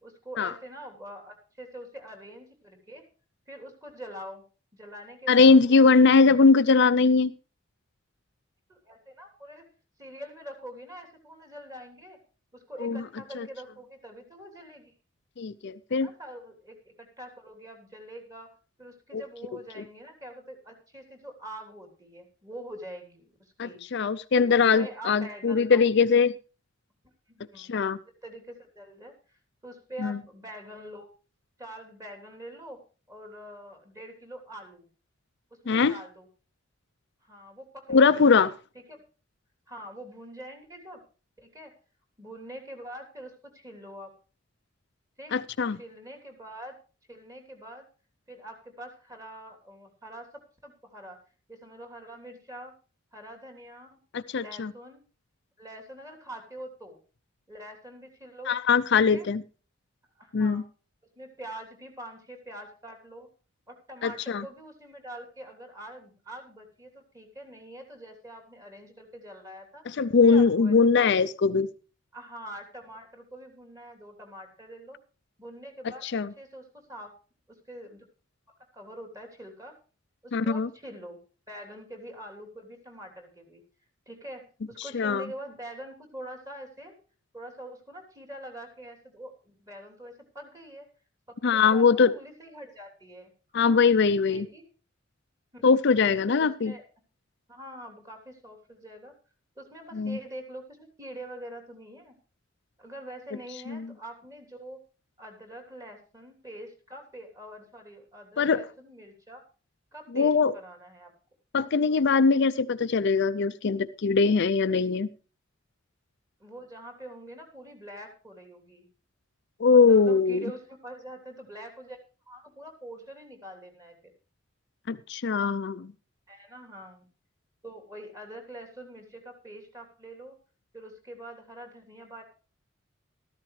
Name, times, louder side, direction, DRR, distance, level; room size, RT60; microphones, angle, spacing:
voice 1, 0.0-3.0 3.5-4.4 4.7-5.6 8.7-9.7 10.0-12.2 12.5-14.9 15.9-18.5 18.8-23.3 23.6-23.8 24.3-25.9 27.4-27.8 28.2-29.1 29.6-31.1 31.6-32.8 33.1-34.9 35.5-36.3 37.2-38.5 38.9-39.0 39.7-41.0 41.4-41.7 42.2-44.1 45.2-45.3 45.7-46.8 47.1-47.9 48.3-51.2 51.5-52.7 53.1-54.0 54.3-55.0 55.6-57.0 57.5-58.6 58.9-59.3 60.2-60.6 61.2-63.3 63.7-69.8 70.2-71.1 72.1-75.0 75.4-77.2 77.5-78.0 78.5-79.8 80.2-81.2 81.5-83.6 84.1-86.9 87.3-90.9 91.3-93.9 94.3-94.6 95.5-95.6 96.3-96.8 97.5-99.1 99.6-102.2 102.8-104.8 105.2-109.4 109.9-111.1 116.4-118.9 119.7-122.0 122.3-124.1 126.3-127.0 127.6-130.4 130.7-132.2, right 1 dB, 20° right, 4 dB, 3.2 m, -44 dB
voice 2, 5.3-7.3 12.8-13.0 13.4-13.5 15.4-16.1 19.1-19.2 23.6-26.3 27.6-28.0 30.0-30.2 35.7-36.0 37.9-38.5 45.3-45.8 54.1-54.7 58.5-59.4 60.3-60.6 64.0-64.4 70.0-71.7 76.0-76.3 80.3-80.7 84.9-85.3 91.4-92.1 93.5-94.5 95.6-96.7 99.9-100.2 103.7-103.9 108.4-108.6 110.1-110.5 111.5-115.1 119.6-120.4 124.9-125.9, left 5 dB, 60° left, 13 dB, 0.5 m, -21 dB
14.0 x 13.5 x 3.2 m, 0.36 s
head